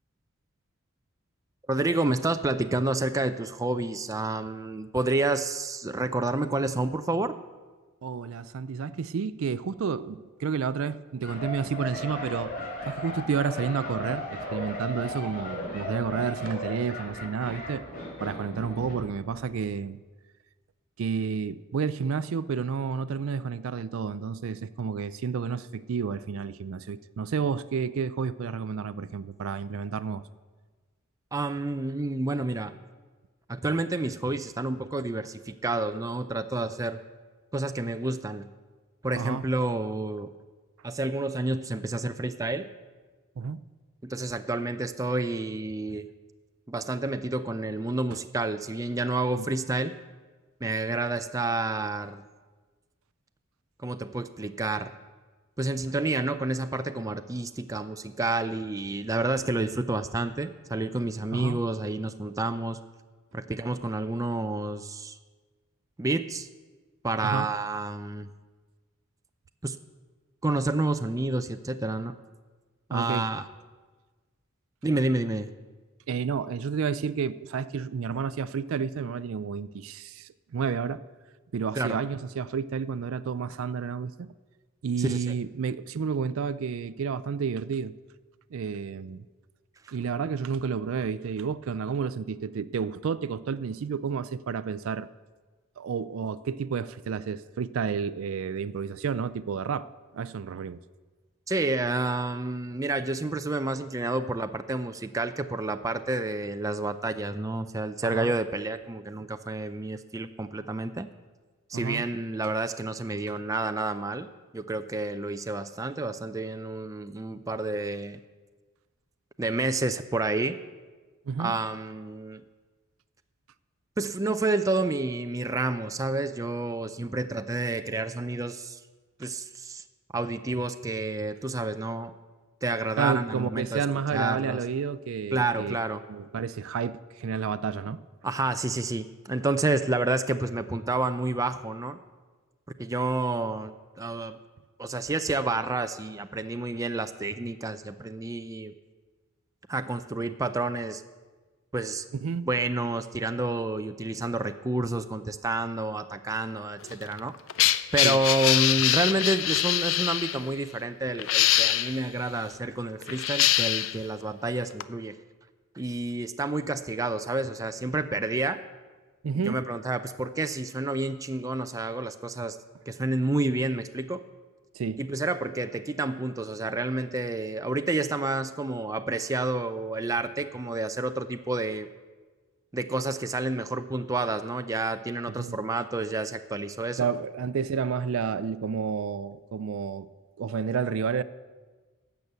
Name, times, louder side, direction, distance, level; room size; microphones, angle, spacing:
voice 1, 1.7-7.4 31.3-32.8 33.5-37.0 37.5-38.5 39.0-40.3 40.8-42.7 44.0-46.1 46.7-50.0 50.6-52.2 53.8-54.9 55.6-62.8 63.3-65.2 66.0-66.5 67.0-68.3 69.6-69.8 70.4-72.1 72.9-73.5 74.8-75.5 81.8-82.0 85.0-85.3 101.5-111.1 111.7-114.3 114.5-118.2 119.4-120.6 121.4-122.4 124.0-128.8 129.2-129.8 130.1-132.1 132.6-133.8 134.1-134.6 135.3-136.0 138.2-142.0 142.8-144.4 144.8-148.7 149.7-151.0 151.7-152.0 152.5-157.3 157.9-165.2 165.8-168.6 169.4-172.6 172.9-174.2 175.0-181.9 182.7-187.1, right 2 dB, 15° right, 0.4 m, -29 dB
voice 2, 8.0-12.5 12.8-17.8 18.2-20.0 21.0-30.2 39.1-39.4 43.4-43.6 48.1-48.2 49.4-49.5 61.3-61.6 67.2-67.5 72.9-73.3 76.1-81.0 81.5-84.3 84.8-87.9 88.5-89.3 89.9-95.1 95.8-99.9 100.1-100.8 108.0-108.3 111.7-112.1 121.3-121.6 133.0-135.8 136.1-138.0 152.2-152.5 158.0-158.2 169.2-169.6 174.7-175.0 185.3-185.6 187.0-190.1 190.4-191.2, right 6 dB, 80° right, 0.4 m, -30 dB
sound 1, 11.2-19.1 19.3-19.6, equal, 45° left, 3.8 m, -36 dB
Steam Iron used on board, 156.8-160.4 161.2-162.0 163.0-164.0 164.8-164.9, left 13 dB, 65° left, 0.4 m, -24 dB
12.0 x 6.9 x 8.0 m
head